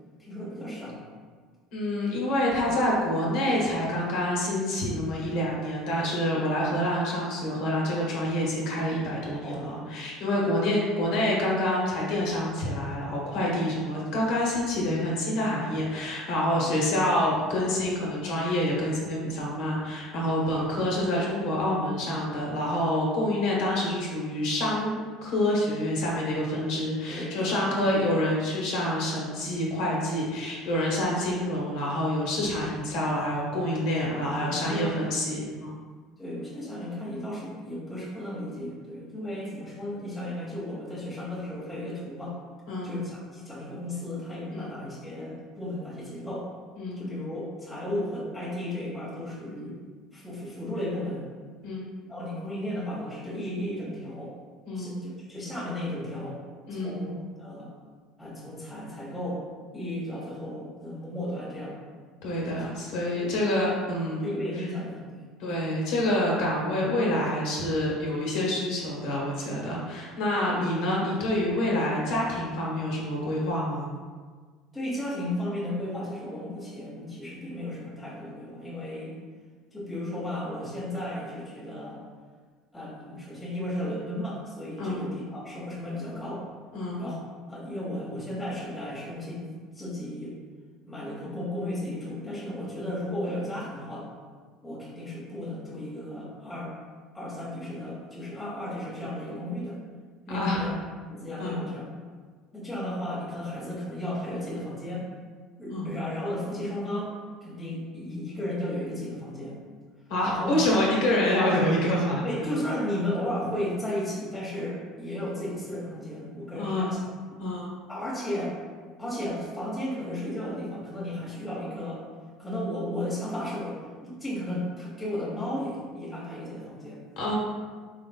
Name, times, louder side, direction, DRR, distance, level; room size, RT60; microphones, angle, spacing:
voice 1, 0.2-1.0 2.6-2.7 9.4-10.0 16.5-16.7 27.1-27.8 34.0-35.4 36.2-42.4 42.8-46.5 47.0-49.8 50.1-51.3 52.1-54.3 54.7-56.4 56.7-57.7 58.2-59.4 59.7-61.8 62.4-62.6 63.2-63.4 64.2-65.2 70.5-70.7 74.7-79.1 79.7-82.0 82.7-86.5 87.0-87.2 87.5-90.4 90.8-94.1 94.6-96.7 97.1-99.8 100.3-100.7 101.1-101.8 102.5-105.1 105.6-109.6 110.2-110.5 112.2-117.0 117.9-118.6 119.0-122.0 122.4-127.0, left 1 dB, 5° left, -8 dB, 1.1 m, -34 dB
voice 2, 1.7-35.7 42.7-42.9 44.5-44.7 46.8-47.0 49.6-49.8 51.6-51.9 54.7-55.0 56.7-57.1 62.2-64.3 65.4-73.9 84.8-85.0 86.7-87.0 92.6-92.7 100.3-100.6 101.4-101.6 105.7-105.9 110.1-112.6 116.6-116.9 117.4-117.7 127.2-127.3, left 1 dB, 60° left, -3 dB, 1.1 m, -27 dB
4.6 x 3.9 x 2.3 m, 1.5 s
cardioid pair, 175°, 0 cm